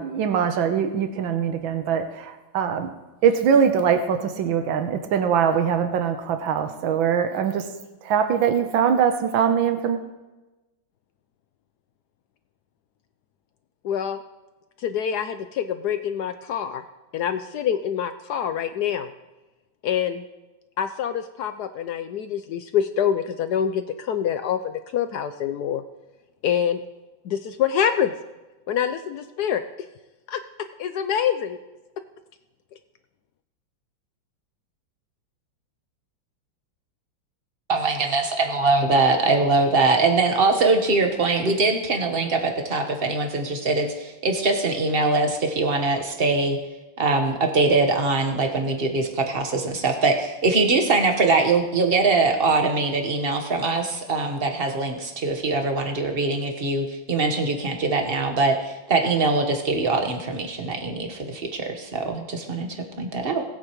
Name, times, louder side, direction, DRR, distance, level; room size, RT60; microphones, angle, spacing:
voice 1, 0.0-2.9 3.2-7.7 8.0-10.0, right 7 dB, 80° right, 7 dB, 1.7 m, -22 dB
voice 2, 13.8-14.2 14.8-16.8 17.1-19.1 19.8-20.3 20.8-25.8 26.4-26.8 27.2-28.1 28.7-29.6 30.3-30.4 30.8-31.6, left 9 dB, 75° left, 9 dB, 0.9 m, -25 dB
voice 3, 37.7-46.6 47.0-63.4, right 3 dB, 35° right, 4 dB, 1.3 m, -22 dB
20.0 x 8.8 x 3.1 m, 1.1 s
omnidirectional pair, 2.2 m